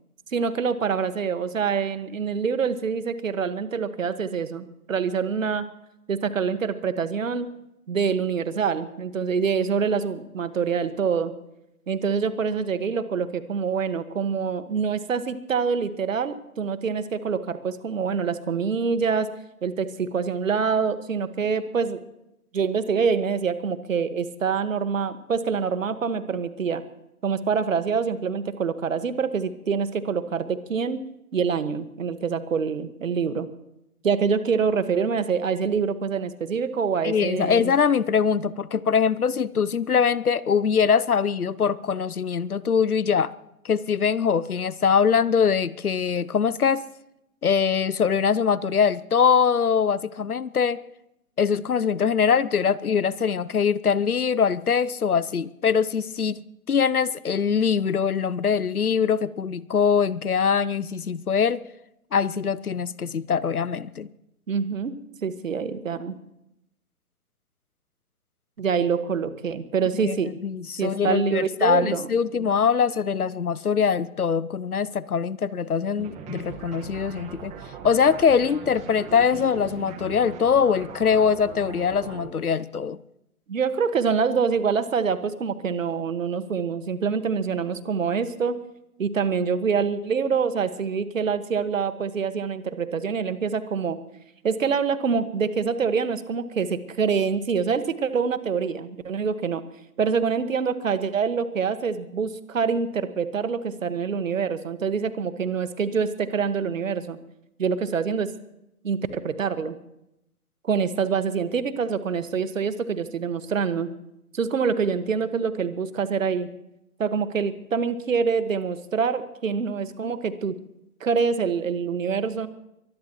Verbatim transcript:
sino que lo parafraseo. O sea, en, en el libro él sí dice que realmente lo que hace es eso, realizar una, destacar la interpretación del universal, entonces, y de sobre la sumatoria del todo. Entonces yo por eso llegué y lo coloqué como, bueno, como no está citado literal, tú no tienes que colocar pues como, bueno, las comillas, el textico hacia un lado, sino que pues yo investigué y ahí me decía como que esta norma, pues que la norma A P A me permitía, como es parafraseado, simplemente colocar así, pero que sí tienes que colocar de quién y el año en el que sacó el, el libro. Ya que yo quiero referirme a ese, a ese libro pues en específico o a ese... Esa, esa era mi pregunta, porque por ejemplo, si tú simplemente hubieras sabido por conocimiento tuyo y ya, que Stephen Hawking estaba hablando de que, ¿cómo es que es? Eh, sobre una sumatoria del todo, básicamente, eso es conocimiento general, tú hubieras, hubieras tenido que irte al libro, al texto, así, pero si sí tienes el libro, el nombre del libro que publicó, en qué año, y si sí fue él, ahí sí lo tienes que citar, obviamente. Uh-huh. Sí, sí, ahí ya. Ya ahí lo coloqué. Pero sí, sí. sí está el Universal, este último habla sobre la sumatoria del todo, con una destacable interpretación del reconocido científico. O sea que él interpreta eso de la sumatoria del todo, o él creó esa teoría de la sumatoria del todo. Yo creo que son las dos, igual hasta allá pues como que no, no nos fuimos, simplemente mencionamos como esto. Y también yo fui al libro, o sea, sí vi que él sí hablaba, pues sí hacía una interpretación y él empieza como, es que él habla como de que esa teoría no es como que se cree en sí, o sea, él sí creó una teoría, yo no digo que no, pero según entiendo acá ya él lo que hace es buscar interpretar lo que está en el universo, entonces dice como que no es que yo esté creando el universo, yo lo que estoy haciendo es interpretarlo con estas bases científicas o con esto y esto y esto que yo estoy demostrando. Eso es como lo que yo entiendo que es lo que él busca hacer ahí. O sea, como que él también quiere demostrar que no es como que tú crees el, el universo,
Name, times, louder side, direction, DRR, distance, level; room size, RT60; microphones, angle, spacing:
voice 1, 0.3-5.7 6.1-7.5 7.9-11.3 11.9-19.3 19.6-22.0 22.5-26.8 27.2-31.0 31.3-33.5 34.0-37.7 64.5-64.9 65.2-66.1 68.6-70.4 70.8-72.5 83.5-88.6 89.0-94.0 94.4-99.6 100.0-107.2 107.6-108.3 108.8-109.7 110.6-113.9 114.3-116.5 117.0-120.5 121.0-122.5, right 6 dB, 60° right, 11 dB, 1.6 m, -25 dB
voice 2, 37.0-43.3 43.6-46.9 47.4-50.8 51.4-61.6 62.1-64.1 70.0-70.1 70.4-77.5 77.8-83.0, left 6 dB, 80° left, 20 dB, 0.8 m, -23 dB
sound 1, 76.0-82.3, right 6 dB, 15° right, 1.5 m, -40 dB
23.5 x 20.0 x 3.0 m, 0.85 s
figure-of-eight pair, 130°, 43 cm